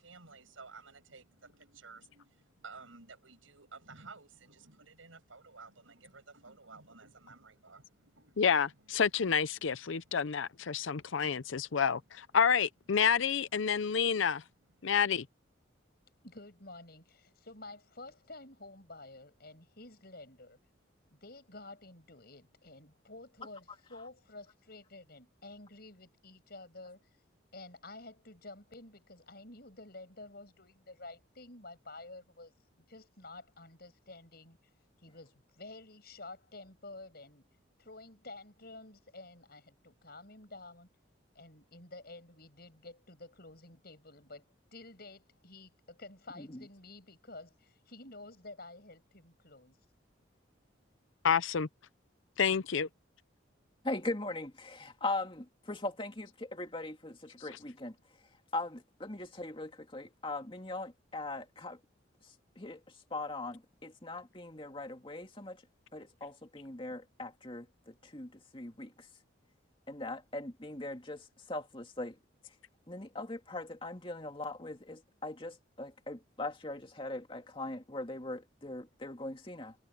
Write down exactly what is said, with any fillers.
family, so I'm going to take the pictures um, that we do of the house and just put it in a photo album and give her the photo album as a memory book. Yeah, such a nice gift. We've done that for some clients as well. All right, Maddie and then Lena. Maddie. Good morning. So my first time home buyer and his lender, they got into it and both were so frustrated and angry with each other. And I had to jump in because I knew the lender was doing the right thing. My buyer was just not understanding. He was very short tempered and throwing tantrums, and I had to calm him down. And in the end, we did get to the closing table. But till date, he uh, confides in me because he knows that I helped him close. Awesome. Thank you. Hey, good morning. Um, first of all, thank you to everybody for such a great weekend. Um, let me just tell you really quickly. Uh, Mignon uh, co- hit it spot on. It's not being there right away so much, but it's also being there after the two to three weeks, and that and being there just selflessly. And then the other part that I'm dealing a lot with is I just like I, last year I just had a, a client where they were they they were going senile.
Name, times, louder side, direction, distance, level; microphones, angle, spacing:
voice 1, 0.0-8.9 9.5-11.8 12.3-12.4 14.4-14.5 14.7-14.9, right 4 dB, 85° right, 6.9 m, -55 dB
voice 2, 8.4-14.4 14.8-15.3 51.2-51.7 52.4-52.9, left 6 dB, 75° left, 0.6 m, -29 dB
voice 3, 16.2-20.6 21.1-27.0 27.5-32.5 32.9-34.6 35.0-37.4 37.8-40.9 41.4-44.4 44.7-49.8, left 2 dB, 50° left, 7.0 m, -51 dB
voice 4, 46.4-46.7 53.8-58.0 58.5-61.8 62.6-62.8 63.1-65.6 65.9-68.9 69.9-72.2 72.9-79.7, left 2 dB, 25° left, 2.4 m, -40 dB
head